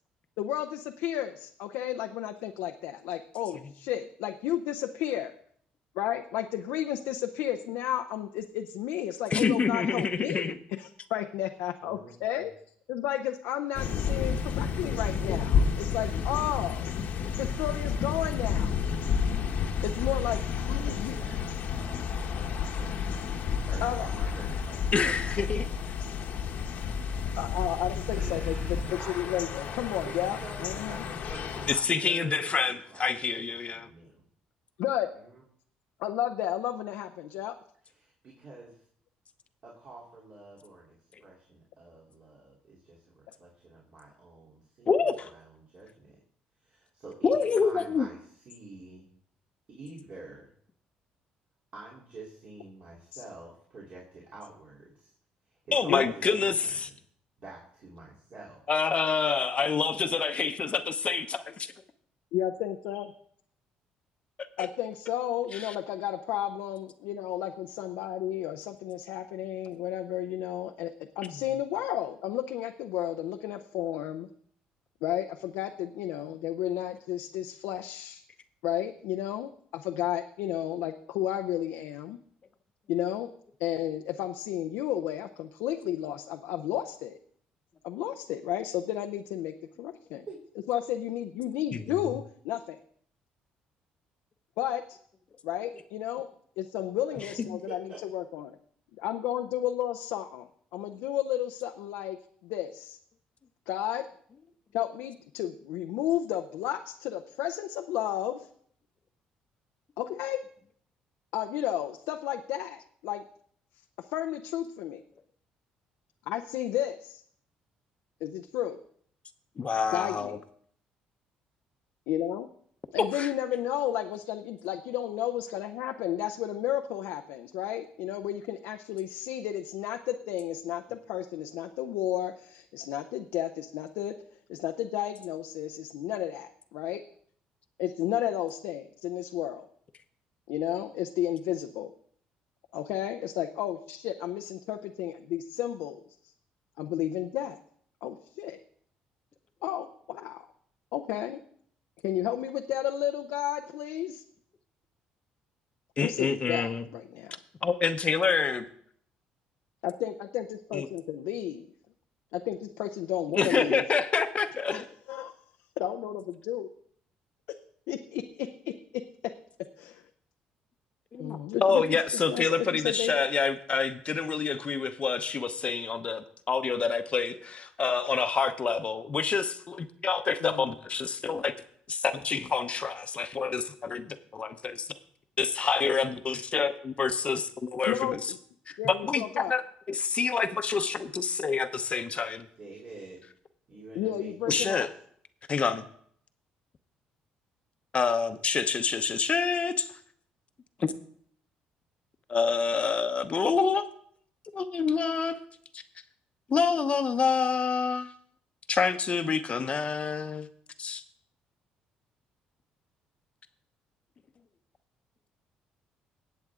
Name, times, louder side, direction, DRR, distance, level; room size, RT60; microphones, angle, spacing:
voice 1, 0.4-5.3 6.0-12.5 12.9-16.9 17.4-18.7 19.8-21.1 23.8-24.1 27.4-31.0 34.8-35.1 36.0-37.5 53.1-53.2 55.9-56.1 62.3-63.1 64.6-74.3 75.0-78.2 78.6-82.2 82.9-83.3 83.6-87.2 87.8-90.3 90.7-92.8 94.6-95.0 95.4-96.3 96.6-98.6 99.0-102.2 102.4-103.0 103.7-104.0 104.7-108.5 110.0-110.4 111.3-113.2 114.0-115.0 116.3-117.2 118.2-118.8 119.9-120.4 122.1-122.5 122.9-134.2 134.5-137.0 137.8-139.7 140.5-141.9 142.7-146.3 146.8-147.6 148.0-148.6 149.6-150.4 150.9-151.4 152.0-154.2 156.0-157.4 159.8-161.7 162.3-163.8 164.7-164.8 165.1-165.3 165.8-166.7 167.9-169.3 169.8-170.0 171.2-173.2 180.4-180.7 187.9-188.4 188.8-189.5 193.9-194.9, left 12 dB, 85° left, 5 dB, 0.5 m, -32 dB
voice 2, 9.3-10.6 24.9-25.7 31.7-33.9 44.9-45.3 47.2-48.1 55.7-56.9 58.7-61.7 65.5-65.7 91.7-91.8 97.5-97.6 119.6-120.4 123.0-123.3 156.0-156.9 157.6-158.6 160.7-160.9 163.3-164.8 171.1-181.5 181.9-184.9 185.4-188.2 188.7-192.5 194.5-194.9 195.5-195.8 197.9-199.9 200.8-200.9 202.3-203.8 204.5-205.4 205.7-205.8 206.5-208.1 208.7-210.5 210.8-211.0, left 5 dB, 40° left, 10 dB, 0.8 m, -27 dB
voice 3, 11.8-12.5 20.8-22.4 22.7-23.4 23.7-25.0 25.3-25.5 28.0-29.4 30.0-34.2 35.1-35.4 37.9-38.8 39.6-40.9 41.2-45.0 45.3-46.2 46.6-48.2 48.4-49.1 49.7-50.5 51.7-55.1 55.7-56.9 57.4-58.6 90.2-90.4 97.1-97.4 97.7-98.0 192.6-193.2 193.7-194.7, right 3 dB, 50° right, -5 dB, 3.3 m, -48 dB
sound 1, 13.7-31.8, left 6 dB, 65° left, 1.0 m, -31 dB
18.5 x 8.0 x 3.7 m, 0.62 s
cardioid pair, 85°, 3 cm